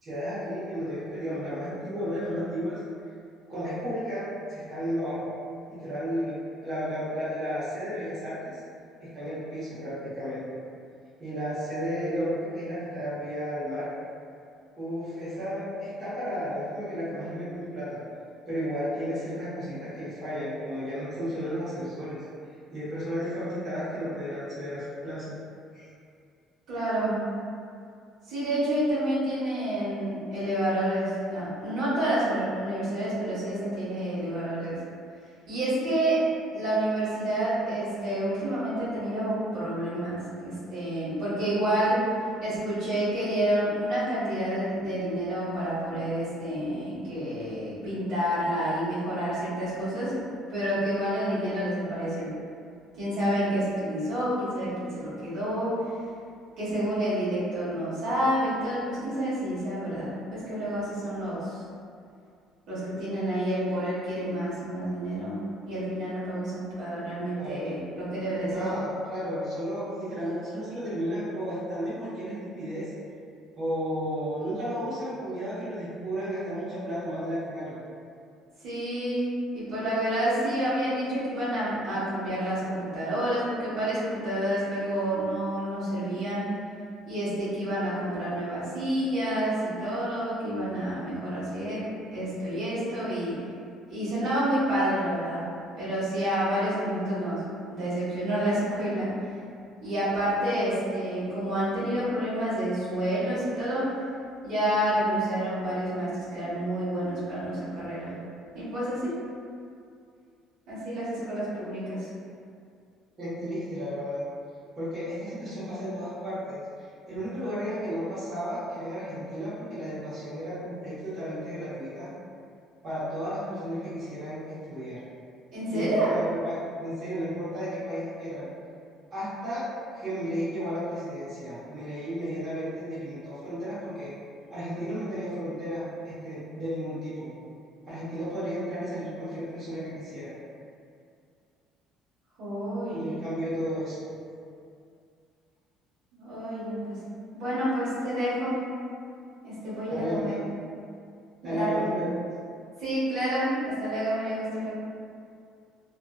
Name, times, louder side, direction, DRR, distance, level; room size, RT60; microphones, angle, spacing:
voice 1, 0.0-2.8 3.5-4.2 4.5-5.3 5.7-8.6 9.0-10.6 11.2-13.9 14.8-18.0 18.5-22.2 22.7-25.4 25.7-25.9 67.3-67.7 68.5-72.9 73.6-77.8 113.2-114.2 114.8-122.1 122.8-125.0 125.7-128.5 129.1-129.7 129.9-134.1 134.5-137.3 137.9-140.3 142.9-144.1 149.9-150.4 151.4-152.1, equal, 35° right, -12 dB, 1.1 m, -33 dB
voice 2, 26.7-27.2 28.3-34.7 35.5-36.2 36.5-42.0 42.4-50.2 50.5-52.3 53.0-55.8 56.6-61.6 62.7-65.4 65.6-68.7 78.6-86.5 87.1-93.4 93.9-95.4 95.7-97.4 97.7-99.1 99.8-103.9 104.4-108.1 108.5-109.1 110.7-112.1 125.5-126.1 142.4-143.1 146.1-147.0 147.3-148.6 149.4-150.4 151.4-151.7 152.8-154.7, right 1 dB, 70° right, -11 dB, 1.3 m, -29 dB
2.6 x 2.6 x 2.3 m, 2.4 s
cardioid pair, 100°, 0 cm